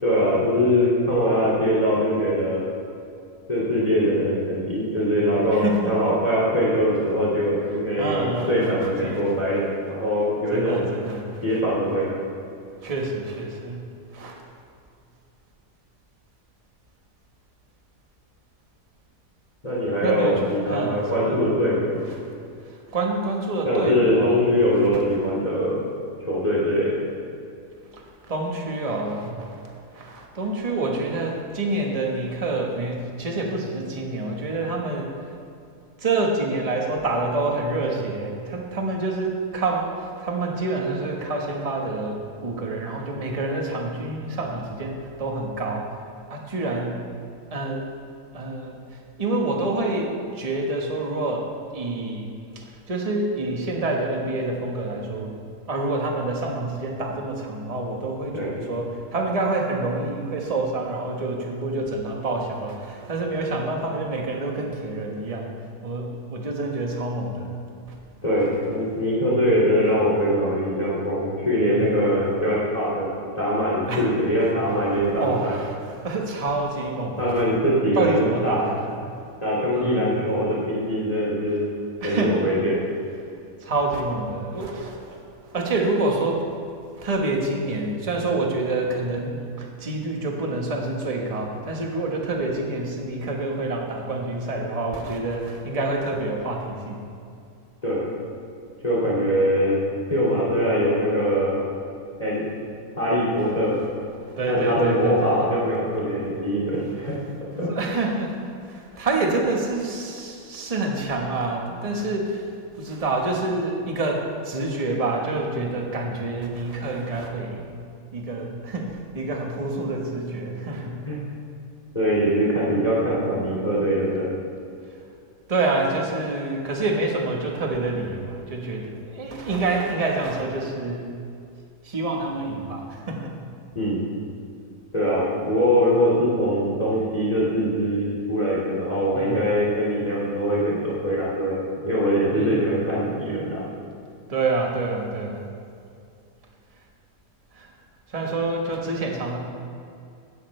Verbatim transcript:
对啊，就是看完他介绍就觉得这世界的人很低，就是然后刚好快要退休的时候就可以退场美国白人，然后有一种解绑的味道。确实确实。那你还有其他关注的队伍？关关注的队伍，像是东区有没有喜欢的球队之类的？东区哦，东区我觉得今年的尼克没，其实也不只是今年，我觉得他们这几年来说打的都很热血，他他们就是靠，他们基本上是靠先发的五个人，然后就每个人的场均上场时间都很高，啊，居然，嗯嗯，因为我都会觉得说，如果以就是以现代的 N B A 的风格来说，啊，如果他们的上场时间打这么长的话，我都会觉得说，他们应该会很容易会受伤，然后就全部就整团报销了。但是没有想到，他们就每个人都跟铁人一样，我我就真的觉得超猛的。对，尼克队真的让我非常印象深刻。去年那个叫打打满四十，要打满也打满，超级猛。他们自己到底怎么打？打中继篮球的脾气真的是很有威胁，超级猛的。而且如果说特别今年，虽然说我觉得可能几率就不能算是最高，但是如果就特别今年是尼克跟灰狼打冠军赛的话，我觉得应该会特别有话题性。对，就感觉六马虽然有那个哎哈利波特，对对对对，魔法好像没有特别第一个。他也真的是是很强啊，但是。不知道，就是一个直觉吧，就觉得感觉尼克应该会一个一个很突出的直觉。所以也是看比较看好尼克队的人。对啊，就是，可是也没什么就特别的理由，就觉得应该应该这样说，就是希望他们赢吧。嗯，对啊，不过如果是从东西的自己出来的话，我应该跟你讲说会选择灰狼队。因为我也是最喜欢看敌人的。对啊，对啊，对啊。虽然说就之前常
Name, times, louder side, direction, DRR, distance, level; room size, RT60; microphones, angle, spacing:
voice 1, 0.0-2.7 3.5-10.9 11.4-12.2 19.6-22.0 23.6-25.9 26.3-27.0 58.3-58.5 68.2-75.6 77.2-78.7 79.4-81.6 82.0-82.8 97.8-98.1 98.8-99.8 100.1-101.6 102.2-102.4 103.0-103.8 104.5-107.2 107.6-107.7 121.1-121.2 121.9-124.3 133.8-134.2 134.9-141.6 141.8-143.6, equal, 20° left, -6 dB, 2.4 m, -22 dB
voice 2, 5.5-6.1 8.0-9.2 10.5-11.4 12.8-14.4 20.0-21.4 22.6-24.4 27.9-35.1 36.0-46.0 46.3-47.0 47.5-47.9 48.3-55.4 55.7-65.6 65.8-67.5 67.9-68.0 71.7-71.9 73.9-74.1 74.5-74.6 75.1-77.4 77.9-78.9 79.7-80.1 82.0-82.5 83.6-85.2 85.4-86.5 86.9-97.1 104.2-105.4 106.8-106.9 107.7-117.8 118.1-121.0 125.5-131.0 131.8-133.4 139.1-139.7 142.3-142.7 144.3-145.5 147.5-147.7 148.1-149.4, right 2 dB, 25° right, 0 dB, 1.3 m, -27 dB
16.0 x 11.5 x 3.3 m, 2.4 s
omnidirectional pair, 1.8 m